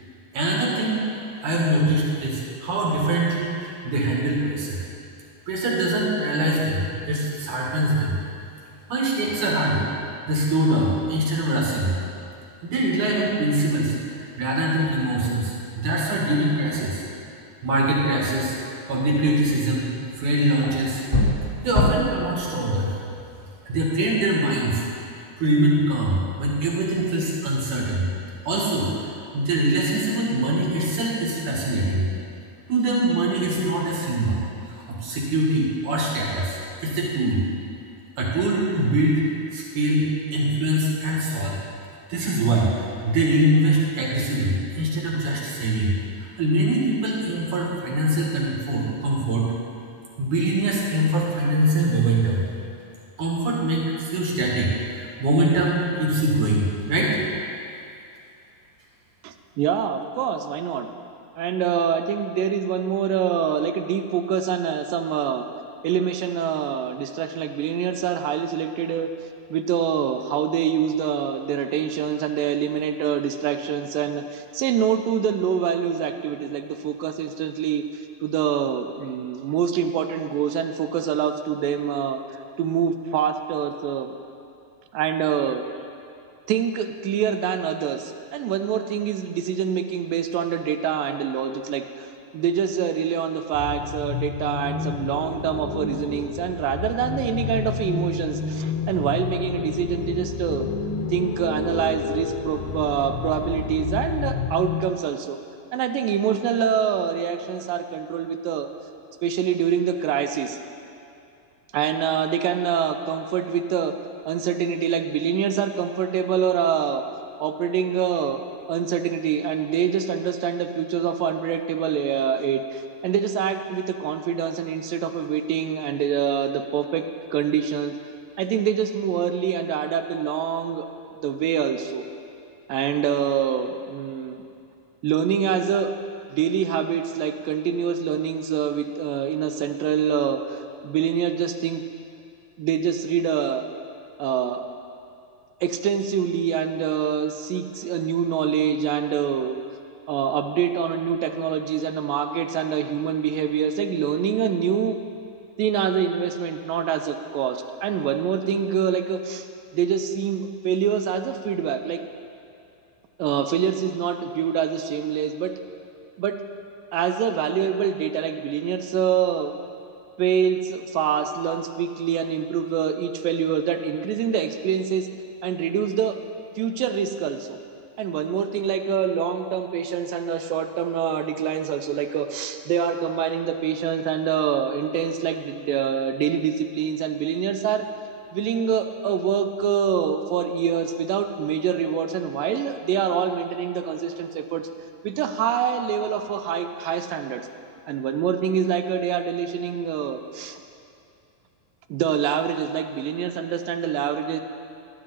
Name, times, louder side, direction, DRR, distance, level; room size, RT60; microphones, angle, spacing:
voice 1, 0.3-1.0 1.4-4.8 5.5-8.2 8.9-9.8 10.3-12.0 12.6-17.0 17.6-18.6 18.9-19.9 20.2-21.0 21.6-22.9 23.7-24.8 25.4-28.1 28.5-28.9 29.3-32.1 32.7-34.4 34.9-37.5 38.2-39.2 39.5-41.6 42.1-49.5 50.2-52.5 53.2-57.3, right 1 dB, 65° right, -3 dB, 3.2 m, -23 dB
sound 1, 19.2-24.1, left 1 dB, 20° right, 1.5 m, -27 dB
voice 2, 59.2-60.9 61.4-65.5 65.8-69.1 69.5-77.8 78.2-82.2 82.6-84.1 84.9-85.6 86.5-92.1 92.3-100.7 101.1-105.4 105.7-108.7 109.2-110.6 111.7-113.9 114.3-117.0 117.4-118.4 118.7-128.0 128.4-130.9 131.2-132.0 132.7-134.4 135.0-135.9 136.3-141.8 142.6-143.6 144.2-144.6 145.6-149.6 150.1-155.0 155.6-159.5 159.7-162.0 163.2-165.5 166.2-166.4 166.9-169.5 170.2-175.1 175.4-176.2 176.6-177.6 178.0-187.9 188.3-194.6 195.0-197.4 197.9-200.6 201.9-204.4, right 8 dB, 80° right, 8 dB, 2.2 m, -25 dB
sound 2, 93.5-104.8, left 7 dB, 75° left, 2.0 m, -30 dB
12.5 x 11.0 x 4.1 m, 2.6 s
omnidirectional pair, 4.0 m